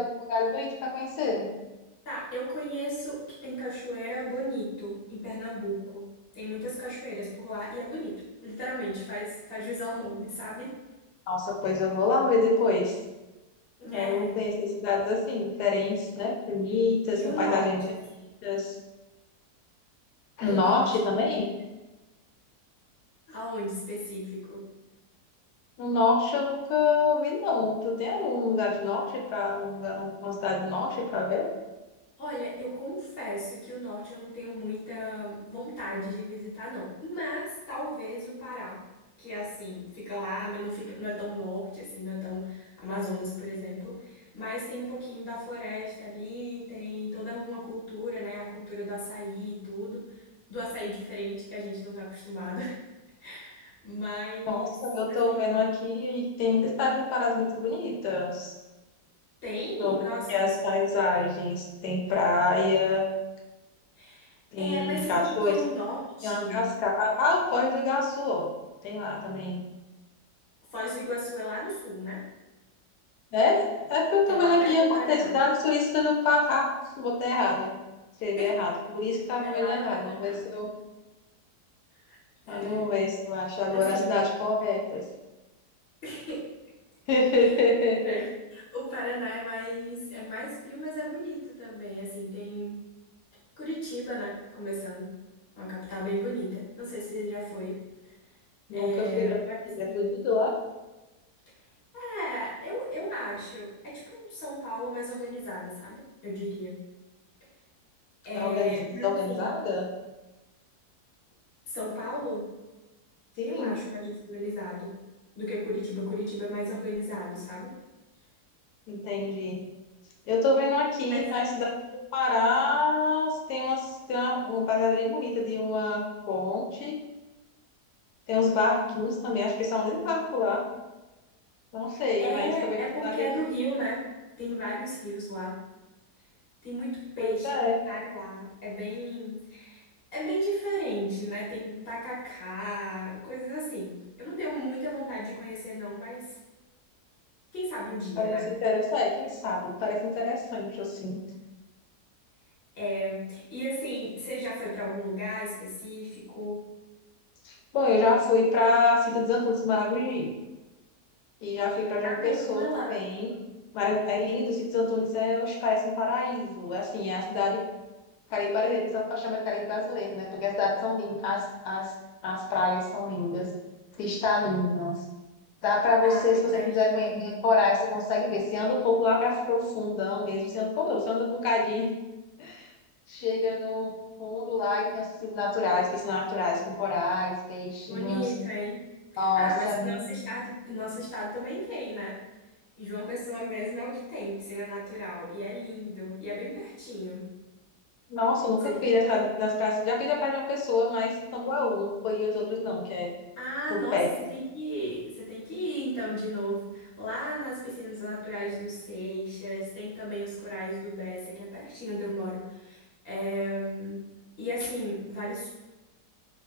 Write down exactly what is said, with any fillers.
lugar pra gente ficar conhecendo. Tá, eu conheço que tem cachoeira Bonito, em Pernambuco. Tem muitas cachoeiras por lá e é bonito. Literalmente, faz, faz jus ao nome, sabe? Nossa, pois eu vou lá ver depois. Quero É. conhecer cidades assim, diferentes, né? Bonitas, E com o paisagens norte? bonitas. No norte também? Aonde específico? No norte eu nunca ouvi, não. Tu tem algum lugar de norte para uma cidade do norte para ver? Olha, eu confesso que o norte eu não tenho muita vontade de visitar, não. Mas talvez o Pará, que é assim, fica lá, mas não, fica, não é tão norte, assim, não é tão Amazonas, por exemplo. Mas tem um pouquinho da floresta ali, tem toda uma cultura, né? A cultura do açaí e tudo. Do açaí diferente, que a gente não tá acostumado. Nossa, Mas, eu tô vendo aqui e tem muitas cidades paradas muito bonitas. tem, Sobre nossa, as paisagens, tem praia, é, mas tem se for cachoeira, pro tem uma norte. cascata. Ah, o Foz do Iguaçu, ó. Tem lá também. Foz do Iguaçu é lá no sul, né? É? É porque eu tô É lá vendo aqui, perto do eu botei Pará. cidade turística no Pará, botei errado. Escrevi errado, por isso que tava É vendo lá no errado. Vamos ver Pará. se eu, vamos ver se eu acho agora a Assim, cidade correta. o Paraná é mais, é mais frio, mas é bonito também. Assim, tem Curitiba, né? Começando. Uma capital bem bonita. Não sei se você já foi. Nunca fui pra É, Brasília, acredito lá. é, eu, eu acho. É tipo um São Paulo mais organizado, sabe? Eu diria. É organiz- É, mas assim, desorganizada? São Paulo, eu acho Sim, mais desorganizado do que Curitiba. Curitiba é mais organizado, sabe? entendi. Eu tô vendo aqui Mas, na cidade do Pará, tem umas, tem uma, uma paisagem bem bonita de uma ponte, tem uns barquinhos também, acho que são nem barco lá, não sei, mas também é, é porque é do cidade. Rio, né? Tem vários rios lá. Tem muito Pois peixe, muito é. água. É bem, é bem diferente, né? Tem tacacá, coisas assim. Eu não tenho muita vontade de conhecer, não, mas quem sabe um dia, Parece né? interessante, é, quem sabe? Parece interessante, assim. É, e assim, você já foi para algum lugar específico? Bom, eu já fui para Cinta dos Antunes Maragogi e já fui para João Ah, eu fui Pessoa lá. também. Mas é lindo, Cinta dos Antunes é, eu acho que parece um paraíso. Assim, é a cidade Caribe brasileira, só chama Caribe brasileiro, né? Porque as cidades são lindas, as, as, as praias são lindas, cristalinas. Dá para você, Ah, se você quiser ver imagino. ver corais, você consegue ver. Você anda um pouco lá para profundão mesmo, você anda um pouco, você anda um bocadinho. Chega no fundo lá e tem as piscinas naturais, piscinas naturais com corais, Bonito, peixinhos. hein? Ah, Nossa, mas nosso estado, nosso estado também tem, né? E João Pessoa mesmo é o que tem, piscina natural. E é lindo. E é bem pertinho. nossa, eu nunca fiz Você- essa das praças. Já fiz a parte de uma pessoa, mas Tambaú, não foi os outros não, que é Ah, por nossa, você perto. tem que ir. Você tem que ir então de novo. Lá nas piscinas naturais do Seixas, tem também os corais do Bessa, que é pertinho onde eu moro. É, e assim, vários.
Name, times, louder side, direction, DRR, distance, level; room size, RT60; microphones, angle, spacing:
voice 1, 0.0-1.5 11.3-13.0 13.9-17.9 18.4-18.7 20.4-21.5 25.8-31.5 54.4-58.5 59.8-63.0 64.5-65.5 66.2-68.5 68.8-69.6 73.3-76.7 77.0-77.7 78.2-80.7 82.5-85.0 87.1-88.2 98.7-99.3 99.8-100.5 108.3-109.8 113.4-113.7 118.9-119.6 120.3-121.7 122.1-127.0 128.3-130.6 131.7-133.3 137.2-137.7 148.2-151.2 157.4-160.3 161.4-163.3 163.7-167.6 168.3-171.9 172.2-173.4 174.0-175.0 175.6-181.9 182.4-182.7 183.1-183.9 184.2-188.3 189.2-190.0 198.1-203.1 203.7-204.1, left 3 dB, 80° left, 0 dB, 1.1 m, -27 dB
voice 2, 2.0-10.7 13.8-14.4 17.1-18.0 20.4-20.9 21.3-21.4 23.3-24.7 32.2-38.9 39.2-52.8 53.2-54.8 55.1-55.6 59.4-60.5 61.0-61.2 64.0-66.6 70.7-72.3 74.3-75.3 78.4-78.5 79.4-80.4 82.1-82.2 82.5-83.0 83.7-84.2 86.0-86.5 88.0-88.2 88.5-92.9 93.6-95.2 95.6-97.8 98.7-100.2 101.9-106.8 108.2-109.6 111.7-112.5 113.4-115.0 115.3-117.8 121.1-121.3 131.9-134.1 134.4-135.6 136.6-139.8 140.1-146.3 147.5-148.5 152.7-156.7 161.7-163.0 176.0-177.5 187.9-192.2 192.8-197.3 198.6-198.8 199.0-199.2 203.4-215.5, equal, 45° left, -8 dB, 0.9 m, -35 dB
2.8 x 2.3 x 2.3 m, 1.1 s
omnidirectional pair, 1.7 m